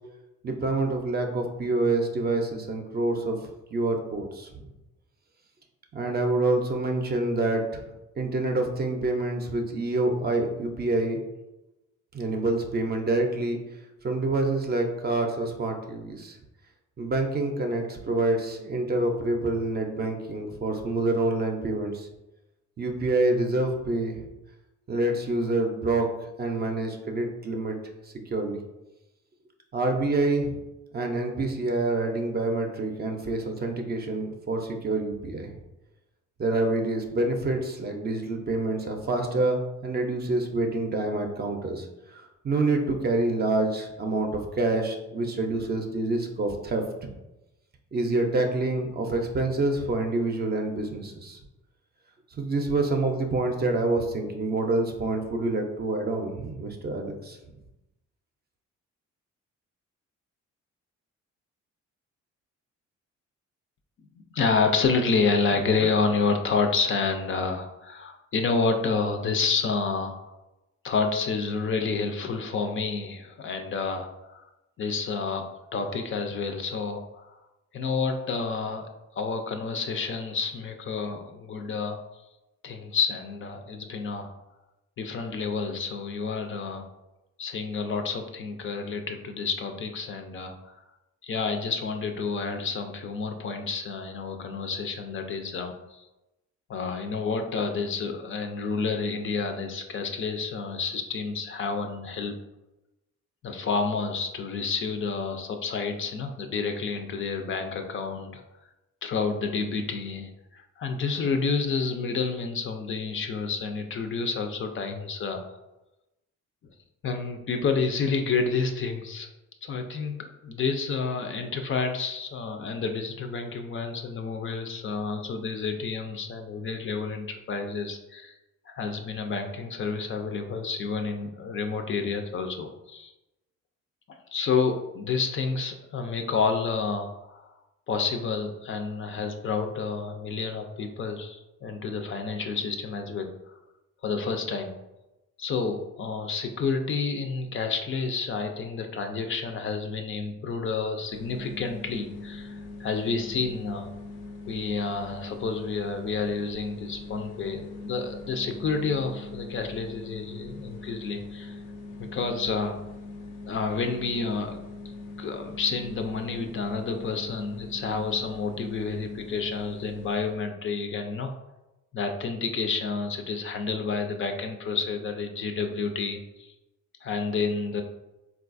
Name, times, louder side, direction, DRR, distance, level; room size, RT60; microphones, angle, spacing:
voice 1, 0.4-4.7 5.9-7.6 8.2-11.2 12.1-13.6 14.0-16.4 17.0-22.1 22.8-24.3 24.9-26.1 26.4-27.8 28.3-28.6 29.7-30.6 30.9-35.5 36.4-47.1 47.9-51.4 52.3-57.4, right 2 dB, 35° right, 3 dB, 0.5 m, -27 dB
voice 2, 64.3-70.2 70.8-74.5 74.8-75.5 75.7-77.3 77.7-78.9 79.2-82.0 82.6-84.3 85.0-86.9 87.4-90.7 91.2-96.1 96.7-102.4 103.4-108.4 109.0-115.4 117.0-119.3 119.6-128.3 128.7-133.1 134.1-137.5 137.9-143.6 144.0-144.8 145.4-153.9 154.5-161.6 162.0-162.8 163.4-164.6 165.2-171.3 171.9-176.5 177.0-177.8, left 4 dB, 45° left, 5 dB, 0.4 m, -29 dB
sound 1, 151.1-170.4, left 3 dB, 85° left, 0.6 m, -41 dB
3.8 x 2.3 x 2.5 m, 0.96 s
cardioid pair, 90°, 30 cm